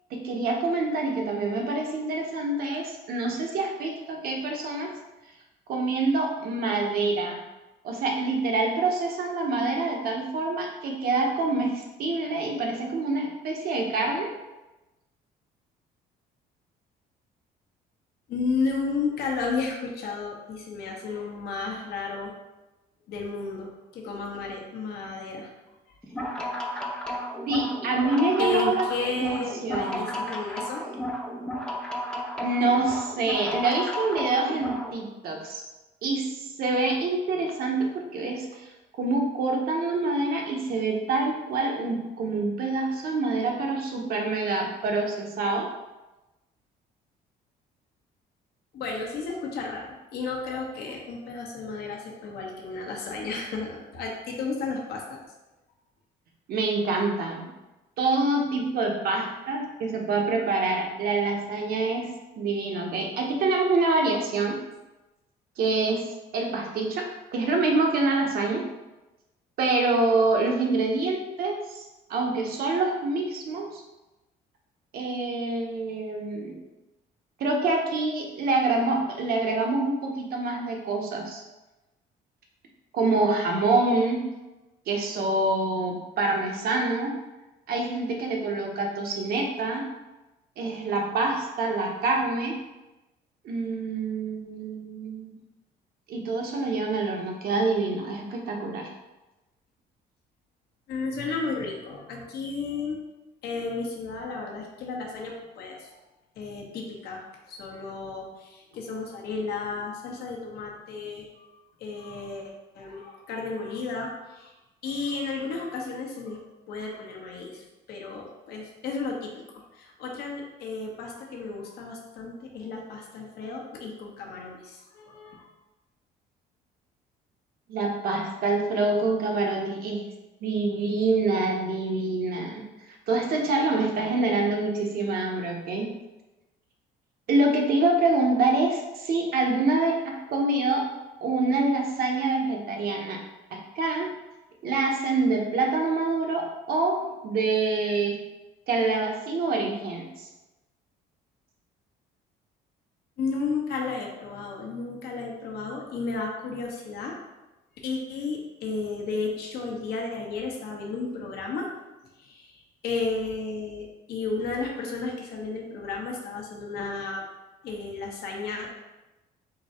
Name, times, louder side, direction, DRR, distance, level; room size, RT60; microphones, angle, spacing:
voice 1, 0.1-4.9 5.7-7.4 7.8-14.3 27.5-28.9 29.2-29.3 29.6-30.1 32.4-35.6 36.0-38.7 39.0-45.7 56.5-57.5 58.0-62.1 62.4-64.6 65.6-66.0 66.3-67.1 67.3-68.6 69.6-71.8 72.1-73.8 74.9-76.5 77.4-81.4 82.9-84.2 84.9-87.1 87.7-89.9 90.6-92.6 93.4-95.3 96.1-98.9 127.7-130.0 130.4-132.6 133.1-135.9 137.3-140.9 141.2-143.2 143.7-144.1 144.6-148.2 148.7-150.3, right 3 dB, 65° right, 1 dB, 0.9 m, -26 dB
voice 2, 18.3-22.3 23.1-25.5 28.4-31.0 48.7-55.2 100.9-103.0 103.4-106.0 106.4-111.5 111.8-114.5 114.8-116.4 116.7-119.3 119.7-125.5 153.2-157.2 157.8-161.7 162.2-167.2 167.6-168.7, left 4 dB, 70° left, -1 dB, 0.9 m, -33 dB
sound 1, 26.0-34.9, equal, 5° left, 0.6 m, -33 dB
3.8 x 2.6 x 4.2 m, 1.1 s
cardioid pair, 110°, 17 cm